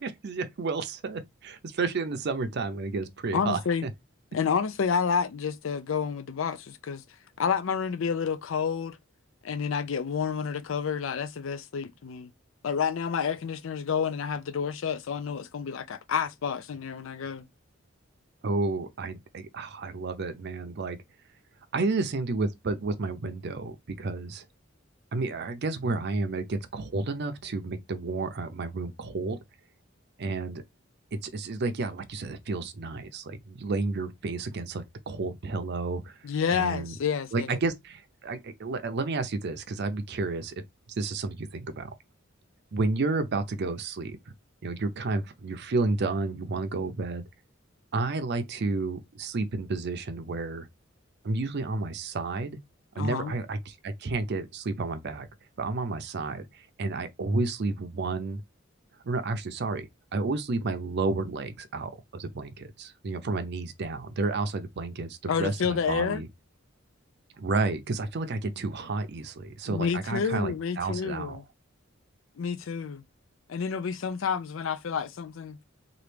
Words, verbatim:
Yeah, well said. Especially in the summertime when it gets pretty hot. Honestly, and honestly, I like just uh, going with the boxers because I like my room to be a little cold, and then I get warm under the cover. Like that's the best sleep to me. Like right now, my air conditioner is going, and I have the door shut, so I know it's gonna be like an ice box in there when I go. Oh, I, I oh, I love it, man. Like I do the same thing with but with my window because I mean I guess where I am it gets cold enough to make the warm uh, my room cold, and it's, it's it's like yeah like you said it feels nice like laying your face against like the cold pillow. Yes, and yes. Like yes. I guess I, I, let, let me ask you this because I'd be curious if this is something you think about when you're about to go to sleep. You know you're kind of you're feeling done. You want to go to bed. I like to sleep in position where I'm usually on my side. I never, Uh-huh. I, I, I can't get sleep on my back, but I'm on my side, and I always leave one. Or no, actually, sorry, I always leave my lower legs out of the blankets. You know, from my knees down, they're outside the blankets. The Oh, to rest of feel my the air? body, right? Because I feel like I get too hot easily, so like Me I gotta kind of too. like Me balance it too. out. Me too. And then there'll be sometimes when I feel like something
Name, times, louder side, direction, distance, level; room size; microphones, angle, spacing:
voice 1, 0.0-3.9 18.4-21.0 21.7-24.4 25.1-29.4 30.2-30.6 31.1-36.1 36.5-36.9 37.3-40.5 40.9-41.9 42.7-44.2 44.6-47.2 47.9-50.7 51.2-52.6 53.0-55.3 55.6-58.4 59.0-66.3 67.4-71.4, right 3 dB, 55° right, 0.5 m, -31 dB
voice 2, 3.3-3.9 4.3-7.0 7.4-9.0 9.4-12.3 12.6-17.4 36.2-37.6 53.0-53.3 65.3-66.2 69.7-71.4 72.4-73.0 73.5-75.6, left 6 dB, 75° left, 0.4 m, -29 dB
3.0 x 2.5 x 3.2 m
head